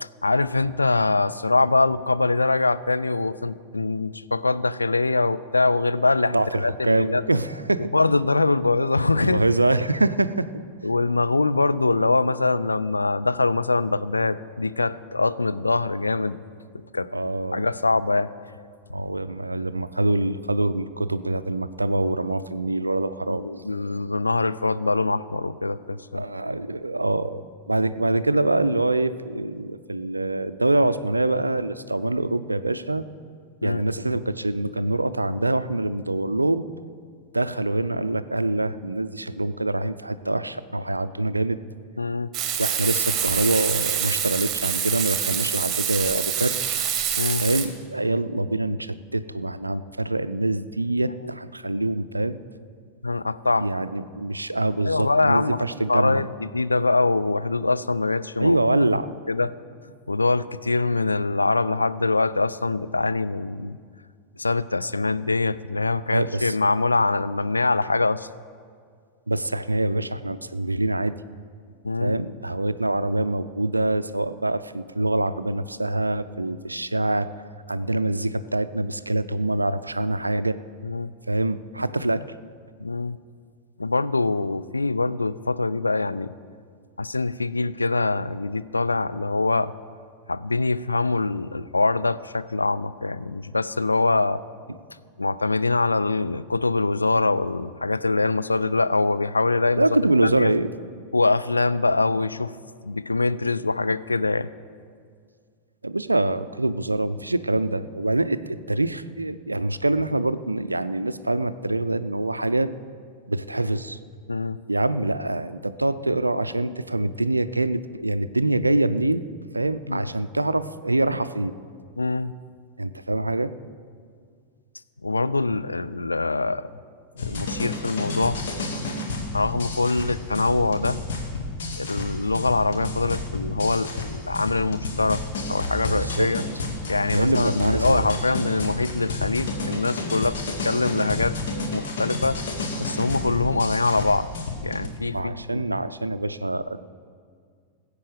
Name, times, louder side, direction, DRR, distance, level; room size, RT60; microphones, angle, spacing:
voice 1, 0.0-7.2 7.9-9.4 10.8-16.4 16.7-17.1 17.5-18.3 18.9-19.0 23.3-26.2 33.6-33.9 42.0-42.3 45.4-45.5 47.2-47.4 51.2-51.3 53.0-53.7 54.8-55.6 55.9-58.6 59.3-59.5 60.1-63.8 64.4-68.3 71.8-72.2 80.8-81.1 82.8-83.2 83.8-86.3 87.0-89.7 90.3-94.4 95.2-99.8 100.2-100.5 101.1-102.5 102.8-104.5 114.3-114.6 119.9-120.1 122.0-122.3 125.0-126.7 127.2-128.5 129.3-131.0 131.8-135.2 135.5-136.4 136.9-140.4 140.6-141.4 141.7-142.4 142.8-144.3 144.6-145.6, left 3 dB, 80° left, 13 dB, 0.4 m, -23 dB
voice 2, 6.3-7.9 9.2-10.6 17.1-17.7 18.9-23.4 26.1-33.0 33.6-36.7 37.3-41.6 42.6-46.5 47.4-52.4 53.6-56.2 58.4-59.1 66.1-66.6 69.3-71.2 72.0-77.3 77.7-80.6 81.3-82.2 99.8-100.7 105.8-112.7 113.3-114.0 114.7-119.2 119.5-121.5 122.8-123.5 135.9-136.3 137.1-138.0 145.1-146.9, right 2 dB, 85° right, 14 dB, 0.4 m, -24 dB
Frying (food), 42.3-47.6, right 9 dB, 30° right, 1.5 m, -26 dB
sound 1, 127.2-144.9, left 3 dB, 60° left, 2.1 m, -31 dB
19.5 x 8.3 x 5.0 m, 2.1 s
figure-of-eight pair, 90°, 0 cm